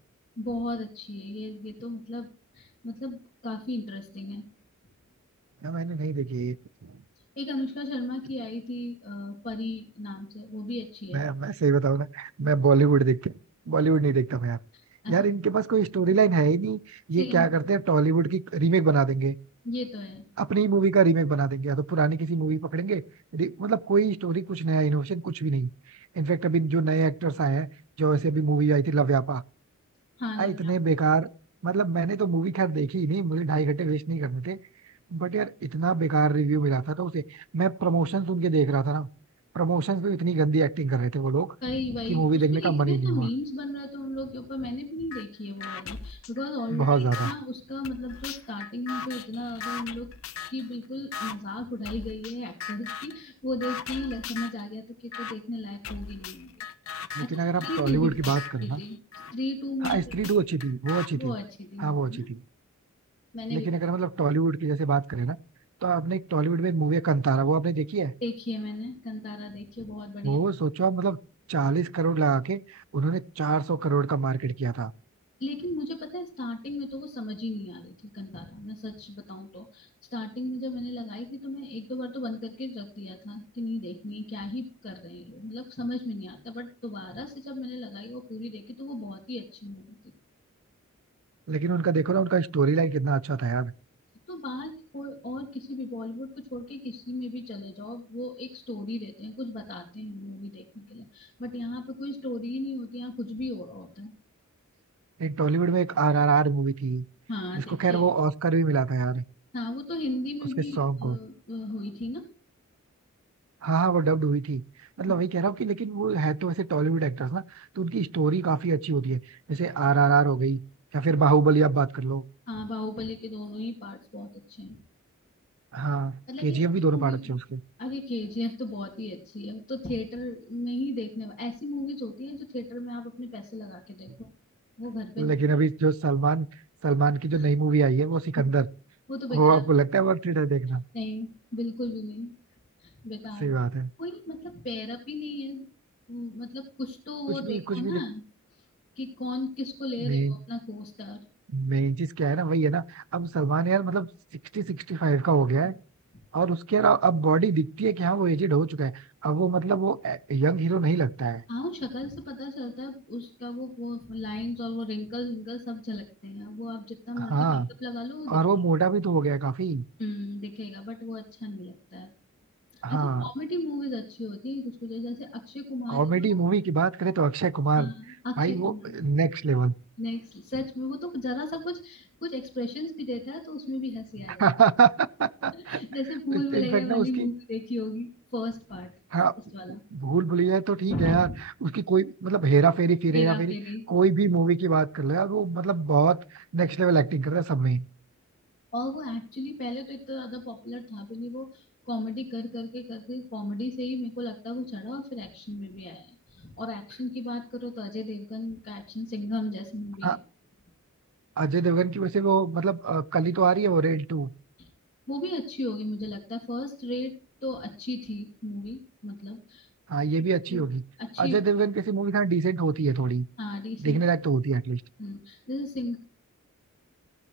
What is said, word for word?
बहुत अच्छी है ये ये तो मतलब मतलब काफी इंटरेस्टिंग है। हाँ मैंने नहीं देखी। एक अनुष्का शर्मा की आई थी अ, परी नाम से, वो भी अच्छी है। मैं मैं सही बताऊं ना, मैं बॉलीवुड देखता, बॉलीवुड नहीं देखता मैं यार। यार इनके पास कोई स्टोरी लाइन है ही नहीं। ये क्या सेम। करते हैं, टॉलीवुड की रीमेक बना देंगे, ये तो है। अपनी मूवी का रीमेक बना देंगे, या तो पुरानी किसी मूवी पकड़ेंगे। रि- मतलब कोई स्टोरी, कुछ नया इनोवेशन कुछ भी नहीं। इनफैक्ट अभी जो नए एक्टर्स आए हैं, जो ऐसे अभी मूवी आई थी लव्यापा, हाँ आ, लव। इतने बेकार। मतलब मैंने तो मूवी खैर देखी ही नहीं, मुझे ढाई घंटे वेस्ट नहीं करने थे। बट यार इतना बेकार रिव्यू मिला था तो उसे, मैं प्रमोशन सुन के देख रहा था ना, प्रमोशन पे इतनी गंदी एक्टिंग कर रहे थे वो लोग वही कि वही मूवी उस पे देखने का मन इतने ही नहीं तो हुआ। मीम्स बन रहे थे उन लोग के ऊपर, मैंने भी नहीं देखी है वो वाली। बिकॉज बहुत ऑलरेडी ज्यादा। इतना उसका मतलब जो स्टार्टिंग में तो इतना ज्यादा उन लोग की बिल्कुल मजाक उड़ाई गई है एक्टर्स की। वो देख के ही लग- समझ आ गया था कि तो देखने लायक होगी नहीं होगी। लेकिन अच्छा, अगर आप स्त्री टू भी टॉलीवुड की बात करें अच्छी ना, थी। स्त्री टू हाँ मुझे स्त्री टू अच्छी थी, वो अच्छी वो थी। अच्छी थी हाँ वो है अच्छी ना। थी। मैंने भी लेकिन अगर मतलब टॉलीवुड की जैसे बात करें ना, तो आपने एक टॉलीवुड में एक मूवी है कंतारा, वो आपने देखी है? देखी है, मैंने कंतारा देखी है, बहुत बढ़िया। वो सोचो आप, मतलब चालीस करोड़ लगा के उन्होंने चार सौ करोड़ का मार्केट किया था। लेकिन मुझे पता है स्टार्टिंग में तो वो समझ ही नहीं आ रही थी कंतारा, मैं सच बताऊं तो। स्टार्टिंग में जब मैंने लगाई थी तो मैं एक दो बार तो बंद करके रख दिया था कि नहीं देखनी है, क्या ही कर रहे हैं लोग, मतलब समझ में नहीं आता। बट दोबारा से जब मैंने लगाई वो पूरी देखी तो वो बहुत ही अच्छी मूवी थी। लेकिन उनका देखो ना, उनका स्टोरी लाइन कितना अच्छा था यार। तो बात कोई और किसी भी बॉलीवुड को छोड़ के किसी में भी चले जाओ, वो एक स्टोरी देते हैं, कुछ बताते हैं मूवी देखने के लिए। बट यहाँ पे कोई स्टोरी ही नहीं होती, यहाँ कुछ भी हो रहा होता है। एक टॉलीवुड में एक आर आर आर मूवी थी, हाँ जिसको खैर देखिए। वो ऑस्कर भी मिला था यार, हाँ वो तो हिंदी में उसके भी सॉन्ग अ, को। अ, हुई थी ना। हाँ हाँ वो डब्ड हुई थी। मतलब वही कह रहा हूँ कि, लेकिन वो है तो वैसे टॉलीवुड एक्टर्स ना, तो उनकी स्टोरी काफी अच्छी होती है। जैसे आर आर आर हो गई, या फिर बाहुबली आप बात कर लो। हाँ बाहुबली के दोनों ही पार्ट्स बहुत अच्छे हैं। हाँ मतलब ये के जी एफ भी ऐसी दोनों पार्ट अच्छे मूवी। हैं उसके। अरे केजीएफ तो बहुत ही अच्छी है, तो थिएटर में ही देखने ऐसी मूवीज होती है जो थिएटर में आप अपने पैसे लगा के देखो, वो घर पे नहीं। लेकिन अभी जो सलमान सलमान की जो नई मूवी आई है वो सिकंदर, वो तो वो बेकार। आपको लगता है वर्थ इट है देखना? नहीं, बिल्कुल भी नहीं। बेकार। सही बात है। कोई मतलब पैरअप ही नहीं है। वो- मतलब कुछ तो वो कुछ भी कुछ देखो भी ना, देख, कि कौन किसको ले रहे हो मेन अपना को स्टार। मेन चीज क्या है ना, वही है ना। अब सलमान यार मतलब सिक्सटी सिक्सटी फाइव का हो गया है, और उसके यार अब बॉडी दिखती है कि हाँ वो एजेड हो चुका है। अब वो मतलब वो यंग हीरो नहीं लगता है। हाँ वो शक्ल से पता चलता है उसका, वो वो लाइंस और वो रिंकल्स विंकल सब झलकते हैं, वो आप जितना मर्जी हाँ, मेकअप लगा लो वो और वो दिखेगा। मोटा भी तो हो गया है काफी। हम्म दिखेगा, बट वो अच्छा नहीं लगता है। अच्छा हाँ, कॉमेडी मूवीज अच्छी होती है कुछ कुछ, जैसे अक्षय कुमार है कॉमेडी वो। मूवी की बात करें तो अक्षय कुमार, हाँ भाई अक्षय वो कुमार। Next level. नेक्स्ट सच में वो तो जरा सा कुछ कुछ एक्सप्रेशंस भी देता है तो उसमें भी हंसी आ जाती है। जैसे भूल भुलैया इनफैक्ट ना वाली उसकी, मूवी देखी होगी, फर्स्ट पार्ट, हाँ फर्स्ट वाला। भूल भुलैया है तो ठीक है यार, उसकी कोई मतलब हेरा फेरी, फिर हेरा हेरा फेरी, फेरी। कोई भी मूवी की बात कर लो यार, वो मतलब बहुत नेक्स्ट लेवल एक्टिंग कर रहा है सब में। और वो एक्चुअली पहले तो इतना ज्यादा पॉपुलर था भी नहीं वो। कॉमेडी कर करके करके कॉमेडी से ही मेरे को लगता है वो चढ़ा और फिर एक्शन में भी आया है। और एक्शन की बात करो तो अजय देवगन का एक्शन सिंघम जैसी मूवी है। हाँ अजय देवगन की वजह से वो मतलब अ, कल ही तो आ रही है वो रेड टू। वो भी अच्छी होगी मुझे लगता है, फर्स्ट रेट तो अच्छी थी मूवी, मतलब हाँ ये भी अच्छी होगी। अच्छी। अजय देवगन की ऐसी मूवी ना डिसेंट होती है थोड़ी, हाँ रिसेंट। देखने लायक तो होती है एटलीस्ट। जैसे सिंह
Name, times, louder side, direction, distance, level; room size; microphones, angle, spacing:
voice 1, 0.4-2.3 2.5-4.5 7.4-11.2 15.0-15.2 17.2-17.5 19.6-20.2 30.2-30.7 41.6-50.1 50.5-56.5 57.2-58.3 58.6-60.1 61.1-62.3 63.3-63.7 68.2-70.4 75.4-90.0 94.3-104.1 107.3-108.0 109.5-112.3 122.5-124.8 126.3-127.3 127.8-134.3 134.8-135.3 137.3-137.5 138.4-138.5 139.1-139.6 140.9-142.3 142.8-143.5 144.0-145.6 146.1-148.2 148.9-151.2 161.5-168.4 170.0-172.1 172.7-176.3 177.8-178.9 180.0-184.4 185.5-188.9 189.5-189.8 190.9-191.4 193.1-193.8 198.7-210.2 215.1-217.1 217.4-219.7 220.5-220.7 221.0-221.5 223.4-224.0 225.0-226.0, left 1 dB, 40° left, 2.6 m, -35 dB
voice 2, 5.6-6.6 11.1-13.3 13.7-14.6 15.1-19.4 20.4-23.0 23.3-25.7 26.2-27.7 28.0-29.4 30.4-31.3 31.6-34.6 35.1-39.1 39.5-41.5 42.1-43.3 46.7-47.3 57.1-58.8 59.8-61.3 61.8-62.4 63.5-65.4 65.8-68.1 70.2-71.2 71.5-72.6 72.9-74.9 91.5-93.7 105.2-107.0 107.5-109.2 110.8-111.2 113.6-114.6 115.0-117.4 117.8-119.2 119.5-120.6 120.9-122.2 125.7-126.2 126.4-127.6 135.2-136.5 136.8-138.7 139.3-140.8 143.4-143.9 147.3-148.0 150.0-150.4 151.5-154.1 154.5-155.7 156.3-158.9 159.2-161.4 167.2-167.7 168.3-169.8 172.8-173.3 175.9-177.9 178.4-179.7 184.4-185.8 186.3-187.3 189.1-189.3 189.9-191.3 191.6-193.6 193.9-197.9 210.0-210.2 211.4-214.3 219.9-220.8 221.2-223.3 223.8-224.8, right 5 dB, 70° right, 0.5 m, -24 dB
sound 1, 45.1-45.2 45.6-47.4 47.8-50.7 51.1-51.4 51.8-52.3 52.6-53.2 53.6-54.6 55.1-55.3 55.8-59.3 59.8-61.1, left 6 dB, 65° left, 0.9 m, -38 dB
16.0 x 9.2 x 3.1 m
head